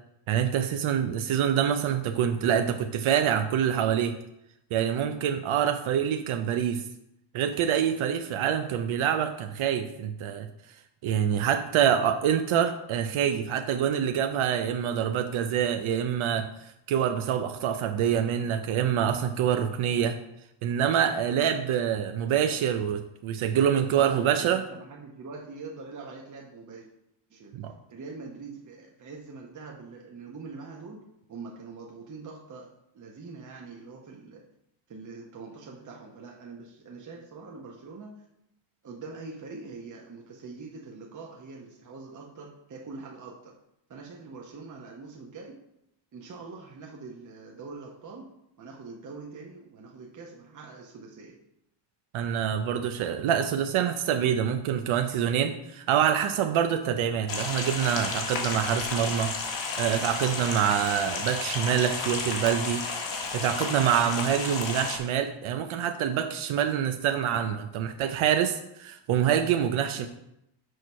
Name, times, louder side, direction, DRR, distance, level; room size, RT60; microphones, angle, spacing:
voice 1, 0.3-4.1 4.7-6.8 7.3-10.5 11.0-20.2 20.6-24.6 27.5-27.7 52.1-62.8 63.3-70.1, right 9 dB, 80° right, 7 dB, 0.7 m, -26 dB
voice 2, 23.9-26.9 27.3-27.6 27.9-31.0 31.3-32.7 32.9-34.4 34.9-38.2 38.8-43.5 43.9-45.6 46.1-48.3 48.6-51.4, right 4 dB, 40° right, -1 dB, 0.9 m, -43 dB
sound 1, 57.3-65.0, left 4 dB, 65° left, 1.4 m, -32 dB
6.5 x 4.7 x 5.4 m, 0.83 s
cardioid pair, 140°, 48 cm